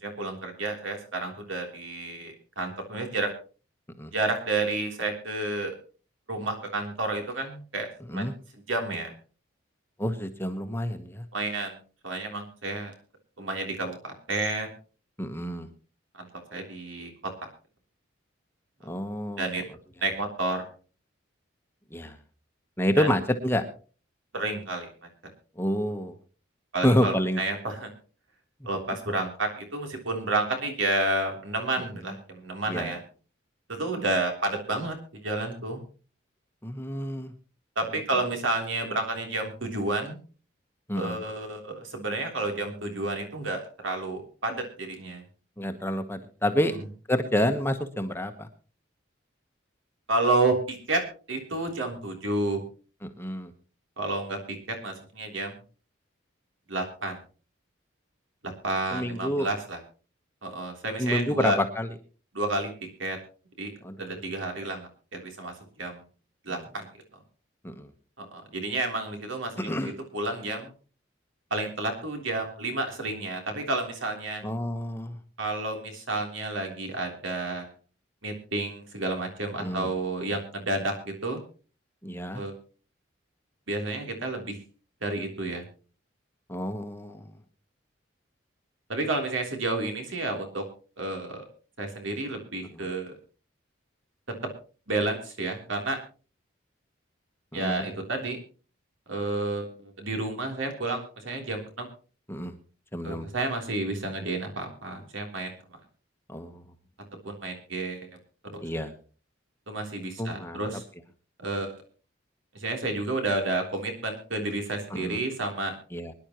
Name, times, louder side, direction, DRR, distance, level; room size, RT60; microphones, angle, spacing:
voice 1, 0.0-3.3 4.1-5.8 6.3-8.2 8.7-9.1 11.3-11.8 12.0-12.9 13.4-14.7 16.1-17.1 19.4-19.6 20.0-20.6 23.0-23.1 24.3-24.9 26.7-27.9 28.6-33.0 33.7-35.8 37.7-40.2 40.9-45.2 50.1-51.0 51.3-52.6 54.0-55.5 56.7-57.2 58.6-59.8 60.4-61.6 62.3-62.7 63.0-63.2 63.6-63.7 64.0-66.0 66.4-66.8 68.2-70.7 71.5-74.4 75.4-77.6 78.2-81.4 82.3-82.5 83.7-84.6 85.0-85.6 88.9-90.6 91.0-91.4 91.8-93.1 94.9-96.0 97.5-98.4 99.1-101.9 103.0-105.6 107.2-108.1 108.5-108.6 109.7-110.8 111.4-111.7 112.5-115.7, right 2 dB, 80° right, 3 dB, 3.4 m, -30 dB
voice 2, 10.0-11.2 15.2-15.7 18.8-19.4 21.9-22.2 22.8-23.6 25.6-26.2 26.8-27.4 32.7-33.0 36.6-37.3 40.9-41.2 45.6-46.7 47.1-48.5 53.0-53.5 58.9-59.5 61.0-61.9 63.8-64.3 66.5-66.6 67.6-67.9 69.6-69.9 74.4-75.2 79.6-79.9 82.0-82.4 86.5-87.3 92.7-92.9 97.5-97.9 102.3-102.5 102.9-103.3 106.3-106.6 108.6-108.9 110.2-110.6 114.9-115.2 115.9-116.1, equal, 10° left, 7 dB, 1.1 m, -28 dB
24.0 x 10.5 x 3.0 m, 0.37 s
head